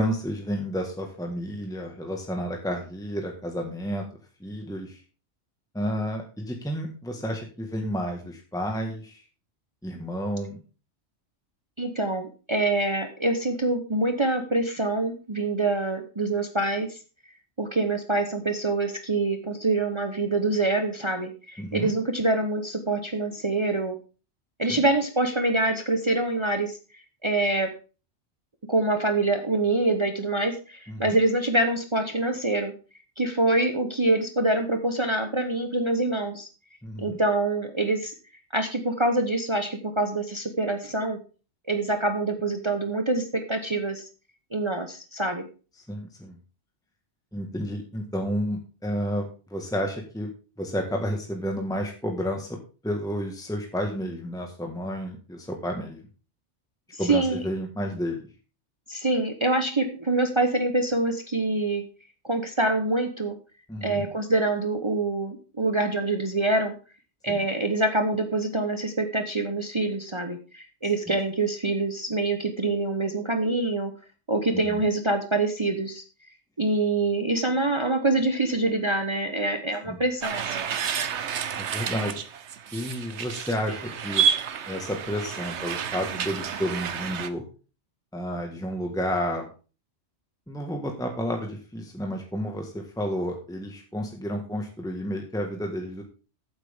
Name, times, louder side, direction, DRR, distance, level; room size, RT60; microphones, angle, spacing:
voice 1, 0.0-4.0 4.4-5.0 5.7-9.2 9.8-10.6 21.6-21.9 24.7-24.8 30.9-31.2 36.8-37.2 45.8-46.4 47.3-50.3 50.6-56.0 57.0-58.3 63.7-64.1 67.3-67.5 71.1-71.2 74.5-74.8 79.9-80.0 81.6-82.2 82.7-84.2 84.7-87.4 88.1-89.5 90.5-96.0, equal, 5° left, 2 dB, 1.6 m, -31 dB
voice 2, 11.8-17.0 17.6-24.0 24.6-26.8 27.2-27.7 28.7-32.7 33.2-36.5 37.0-38.1 38.5-41.2 41.7-44.0 44.5-45.5 57.1-57.4 58.9-61.8 62.2-63.4 63.8-66.7 67.2-73.9 74.3-76.0 76.6-80.6, right 2 dB, 25° right, 6 dB, 1.1 m, -25 dB
sound 1, 80.2-87.3, right 7 dB, 75° right, 1.2 m, -30 dB
14.5 x 8.2 x 3.7 m, 0.35 s
omnidirectional pair, 1.2 m